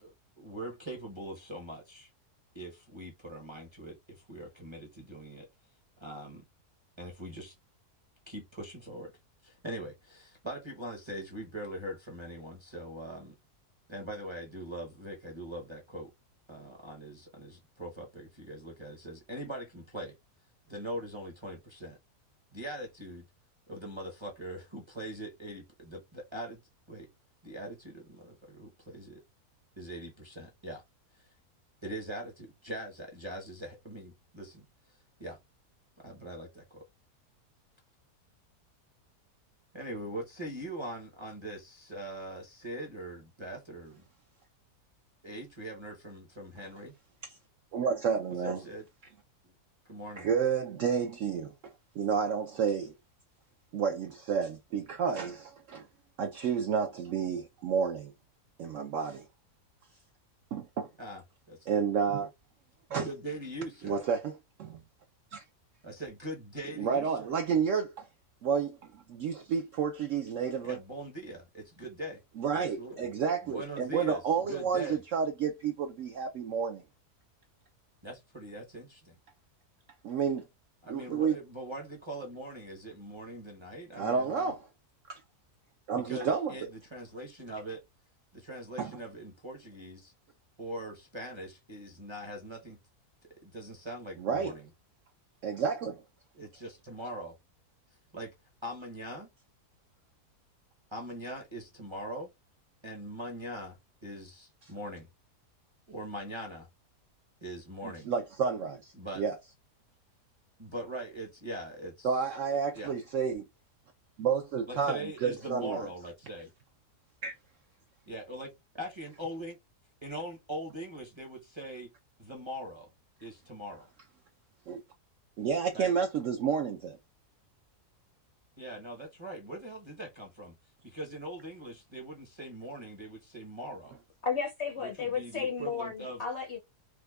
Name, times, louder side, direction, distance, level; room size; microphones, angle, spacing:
voice 1, 0.0-2.1 2.5-5.5 6.0-6.4 7.0-7.5 8.3-9.1 9.4-13.3 13.9-16.1 16.5-20.1 20.7-22.0 22.5-23.3 23.7-26.6 26.9-27.1 27.4-29.2 29.8-30.8 31.1-31.3 31.8-34.6 35.2-35.4 36.0-36.8 39.7-44.0 45.2-46.9 48.4-48.9 49.9-50.3 61.0-61.2 61.5-61.8 63.0-64.0 65.8-67.3 70.6-72.2 72.5-73.1 73.5-74.2 74.5-75.0 78.0-79.1 80.8-84.5 86.1-87.8 88.3-90.1 90.6-92.8 93.4-94.7 96.3-97.4 98.1-98.3 98.6-99.3 100.9-102.3 102.8-105.1 105.9-106.7 107.4-108.1 108.9-109.2 110.6-112.2 112.7-112.9 114.7-116.5 118.1-118.5 118.7-119.6 120.0-121.9 122.2-122.9 123.2-123.9 125.7-125.9 128.6-130.6 130.8-134.0 134.8-136.2, right 1 dB, 25° right, 0.6 m, -42 dB
voice 2, 47.7-48.6 50.2-52.9 53.7-55.9 56.2-58.1 58.6-59.3 60.5-60.9 61.7-62.3 62.9-63.1 63.8-64.8 65.3-65.4 66.8-68.1 68.4-70.8 72.4-76.8 80.0-80.4 80.9-81.4 84.0-84.7 85.1-85.2 85.9-86.5 88.8-88.9 94.2-94.5 95.4-96.0 107.8-109.4 112.0-113.5 114.2-115.8 117.2-117.3 124.7-124.8 125.4-127.0, right 6 dB, 70° right, 0.7 m, -30 dB
voice 3, 134.2-136.6, left 6 dB, 55° left, 0.8 m, -33 dB
4.7 x 2.2 x 2.2 m
omnidirectional pair, 1.7 m